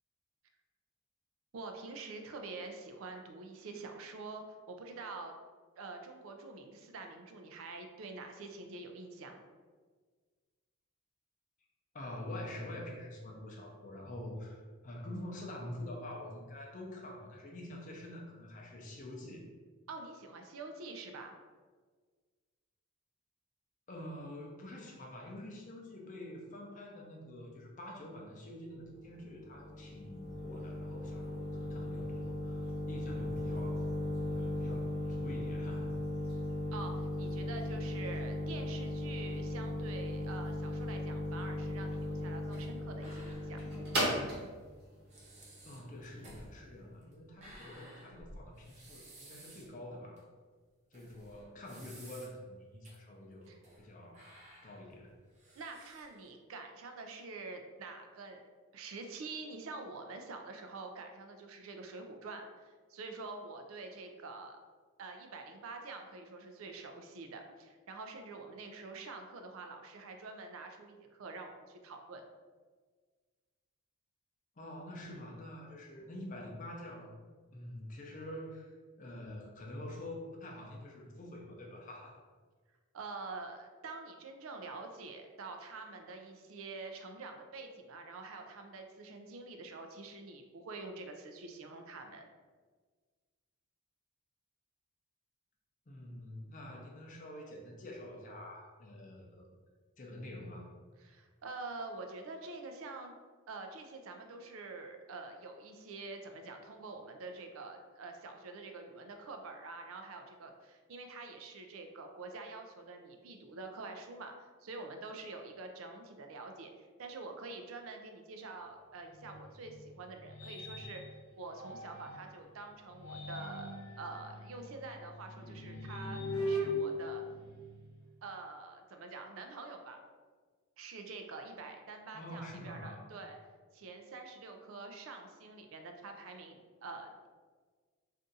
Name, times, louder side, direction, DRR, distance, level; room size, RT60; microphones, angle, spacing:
voice 1, 1.5-5.3 5.8-9.4 19.9-21.3 36.7-43.6 53.5-53.6 55.6-58.4 58.7-64.6 65.0-72.2 82.9-92.3 101.0-103.1 103.5-121.0 121.4-127.2 128.2-130.0 130.8-133.4 133.7-137.3, right 3 dB, 75° right, 4 dB, 0.4 m, -46 dB
voice 2, 11.9-19.5 23.9-33.9 34.2-36.0 45.6-50.2 50.9-53.5 53.8-55.2 74.6-82.2 95.9-99.5 100.0-100.7 132.1-133.1, left 1 dB, 35° left, -1 dB, 0.5 m, -46 dB
sound 1, 28.8-46.5, left 1 dB, 50° right, 1.2 m, -37 dB
sound 2, 42.5-43.7 44.0-44.1 44.7-44.8 45.1-49.7 50.2-50.3 50.9-52.5 52.8-52.9 53.4-53.9 54.1-56.3, right 1 dB, 30° right, 0.7 m, -55 dB
sound 3, 119.2-122.3 122.8-128.0, equal, 85° left, 0.8 m, -41 dB
2.6 x 2.4 x 3.8 m, 1.5 s
head